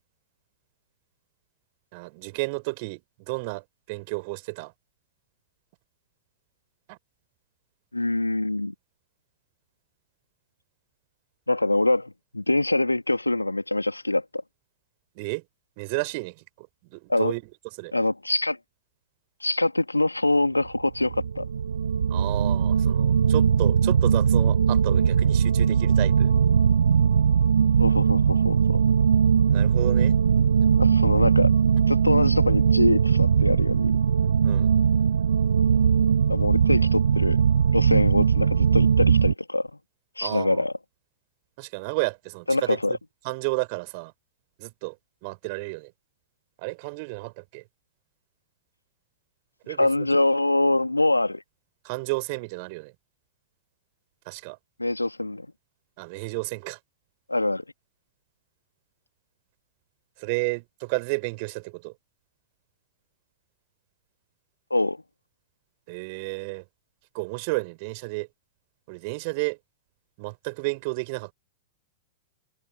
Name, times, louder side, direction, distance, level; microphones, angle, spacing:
voice 1, 1.9-4.7 6.9-7.0 15.2-15.4 15.8-17.4 17.8-17.9 22.1-26.3 29.5-30.2 34.4-34.7 40.2-40.6 41.6-43.0 43.2-44.1 44.6-44.9 45.2-45.9 46.6-47.6 49.7-50.1 51.8-52.9 54.3-54.6 56.0-56.8 60.2-61.9 65.9-66.6 67.1-68.3 68.9-69.6 70.2-71.3, right 29 dB, 45° right, 4.9 m, -32 dB
voice 2, 7.9-8.7 11.5-14.4 17.1-17.3 17.9-18.6 19.4-21.4 27.8-28.8 30.8-31.5 31.9-33.9 36.3-37.4 37.7-39.7 40.2-40.7 42.5-43.0 49.8-51.4 54.8-55.5 57.3-57.6 64.7-65.0, left 2 dB, 85° left, 2.7 m, -24 dB
sound 1, 21.1-39.3, right 7 dB, 65° right, 3.7 m, -20 dB
figure-of-eight pair, 100°, 0 cm